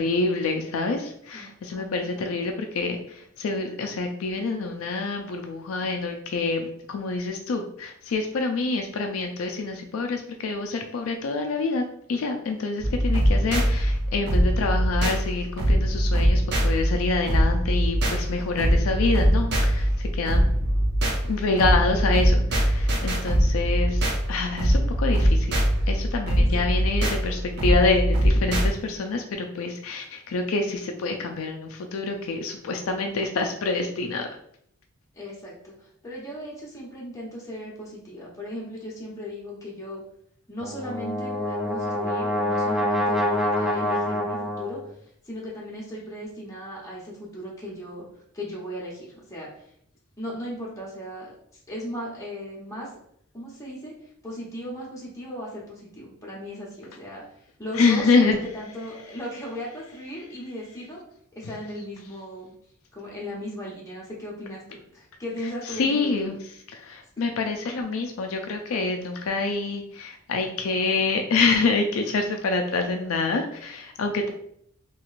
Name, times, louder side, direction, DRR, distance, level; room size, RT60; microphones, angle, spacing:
voice 1, 0.0-11.8 12.1-20.4 21.3-25.6 25.9-34.3 57.8-58.4 65.8-66.4 66.7-74.3, left 3 dB, 80° left, 4 dB, 0.4 m, -26 dB
voice 2, 1.7-2.4 26.3-26.7 35.1-40.0 40.5-44.8 45.2-48.1 48.3-49.5 50.2-51.3 51.7-52.9 53.3-53.9 54.2-57.2 57.6-61.0 61.3-62.5 62.9-66.3, left 1 dB, 15° left, -5 dB, 0.9 m, -37 dB
sound 1, 12.8-28.7, equal, 55° right, 0.7 m, -22 dB
Brass instrument, 40.6-44.9, left 1 dB, ahead, 0.4 m, -26 dB
3.0 x 3.0 x 2.4 m, 0.68 s
head